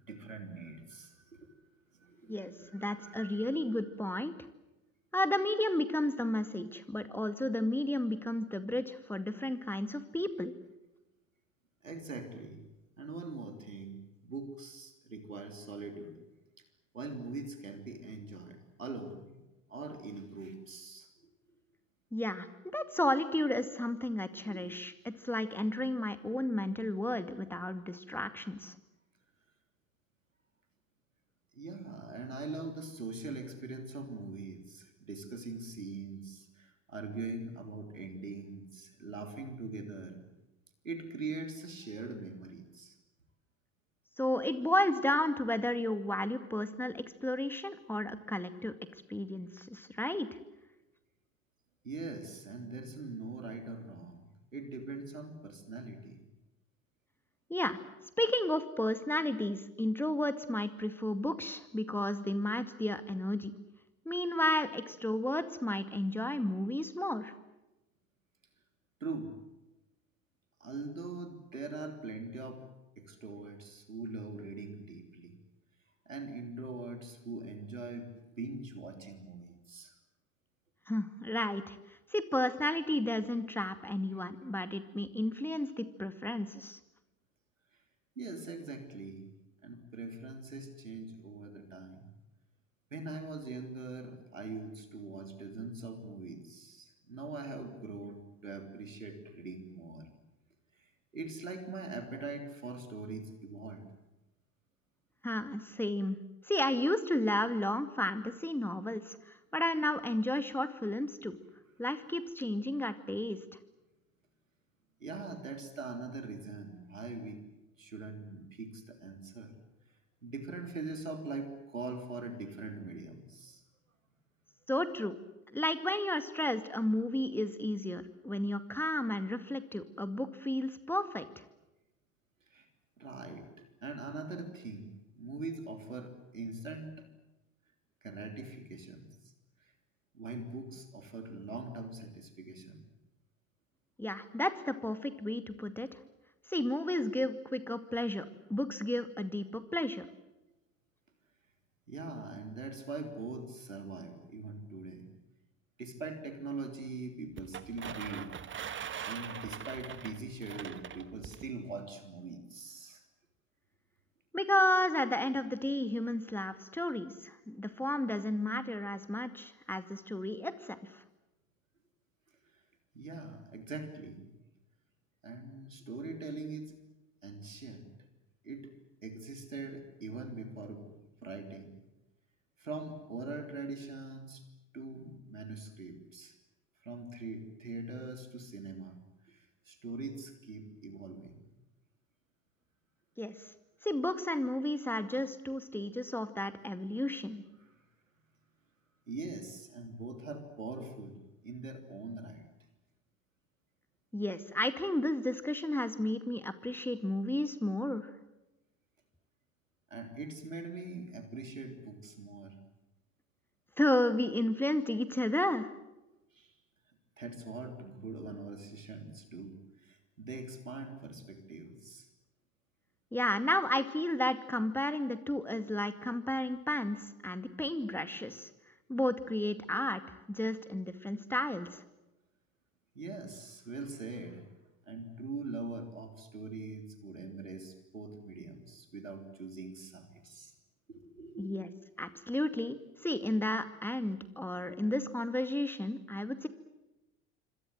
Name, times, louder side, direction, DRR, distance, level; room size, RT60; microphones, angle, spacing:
voice 1, 0.0-1.5 1.9-3.6 11.8-12.6 13.0-16.2 16.9-19.3 19.7-21.1 24.4-24.7 31.5-40.2 40.8-42.9 51.8-54.2 54.5-56.2 69.0-69.4 70.6-72.7 73.0-75.4 76.0-79.9 88.1-89.3 89.6-92.1 92.9-100.1 100.8-100.9 101.1-103.8 115.0-117.4 117.8-119.5 120.2-123.6 132.5-132.7 133.0-137.1 138.0-139.3 139.6-139.7 140.1-142.8 151.9-155.1 155.8-158.4 159.0-163.0 172.9-174.3 175.2-176.8 177.2-177.8 178.4-178.7 179.0-181.7 182.6-184.4 184.7-186.3 186.8-189.0 189.2-191.4 197.6-197.8 199.1-201.2 201.4-202.5 209.9-212.6 216.3-216.5 217.2-222.1 232.9-234.5 234.9-240.5 240.9-241.7, right 3 dB, 85° right, 7 dB, 3.4 m, -43 dB
voice 2, 2.3-4.3 5.1-10.5 22.1-22.5 22.7-28.7 44.2-48.7 49.1-50.3 57.5-57.8 58.2-63.5 64.1-67.3 80.9-81.8 82.1-86.8 105.2-106.2 106.4-111.4 111.8-113.4 124.7-125.2 125.5-131.3 144.0-145.9 146.5-148.2 148.5-150.0 164.3-170.8 193.2-193.5 193.8-197.4 204.1-208.1 213.8-215.7 223.1-228.5 228.9-230.0 230.3-231.8 241.4-241.7 242.0-246.5, left 1 dB, 5° left, 11 dB, 2.2 m, -33 dB
sound 1, 157.4-161.5, right 8 dB, 30° right, 1.5 m, -42 dB
27.0 x 26.0 x 7.8 m, 0.98 s
figure-of-eight pair, 65°, 39 cm